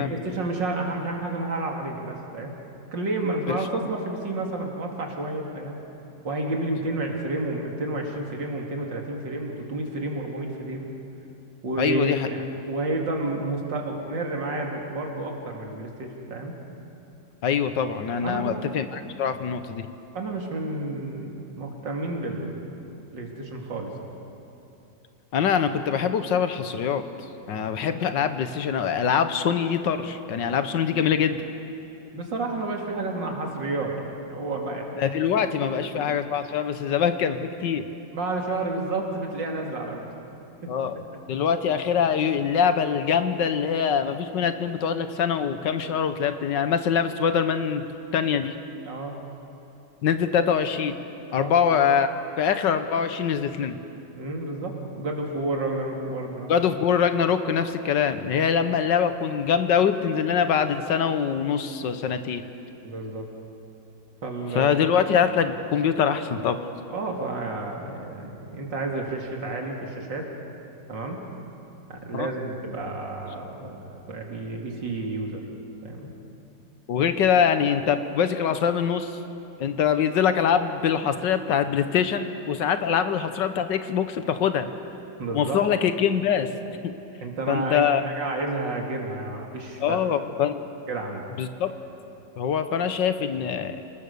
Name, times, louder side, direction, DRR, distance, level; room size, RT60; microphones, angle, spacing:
voice 1, 0.0-2.5 2.9-5.8 6.2-10.9 11.6-16.6 18.2-18.6 20.1-22.8 23.1-24.1 32.1-34.9 35.6-36.0 38.1-40.1 40.6-40.7 48.8-49.2 51.3-51.5 54.2-56.5 62.8-63.3 64.2-64.7 66.9-70.3 70.9-71.2 71.9-75.5 75.8-76.1 85.2-85.6 87.2-90.0 90.9-91.2, right 2 dB, 80° right, 1 dB, 3.3 m, -30 dB
voice 2, 11.8-12.3 17.4-19.9 25.3-27.0 27.5-31.4 35.0-37.8 40.7-41.0 41.3-47.8 48.1-48.6 50.0-51.0 51.3-52.1 52.4-53.8 56.5-62.4 64.5-66.6 72.1-72.3 76.9-79.2 79.6-84.7 85.3-86.5 86.8-86.9 87.5-88.0 89.8-90.6 91.4-91.7 92.4-93.8, left 7 dB, 75° left, 10 dB, 1.7 m, -24 dB
28.5 x 19.5 x 6.9 m, 2.8 s
omnidirectional pair, 2.0 m